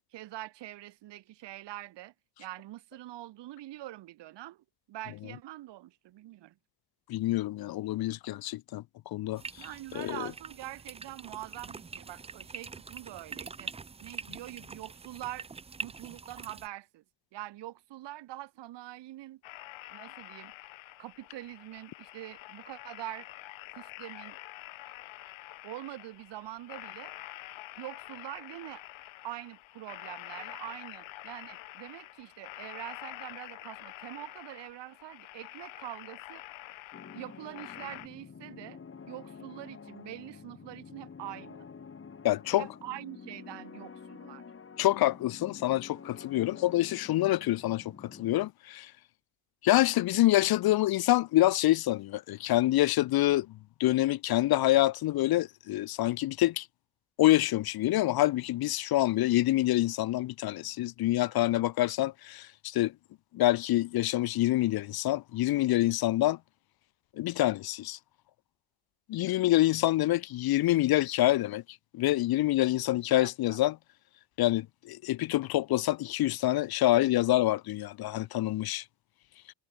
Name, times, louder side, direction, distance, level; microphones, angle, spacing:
voice 1, 0.1-2.1 2.4-6.6 9.6-13.7 14.0-15.5 15.8-17.0 17.3-19.4 19.9-20.5 21.0-23.3 23.7-24.4 25.6-27.1 27.8-28.8 29.2-36.4 37.1-38.8 39.1-41.7 42.5-44.4 73.1-73.6, right 15 dB, 60° right, 1.0 m, -44 dB
voice 2, 7.1-9.7 9.9-10.3 42.2-42.7 44.8-48.9 49.6-53.5 53.8-56.7 57.2-62.9 63.3-66.4 67.2-68.0 69.1-71.6 71.9-73.8 74.4-78.8, left 15 dB, 50° left, 0.5 m, -26 dB
sound 1, 9.4-16.7, right 4 dB, 15° right, 0.5 m, -44 dB
sound 2, 19.4-38.1, left 17 dB, 80° left, 1.7 m, -47 dB
sound 3, 36.9-48.4, left 6 dB, 25° left, 2.9 m, -49 dB
cardioid pair, 130°, 47 cm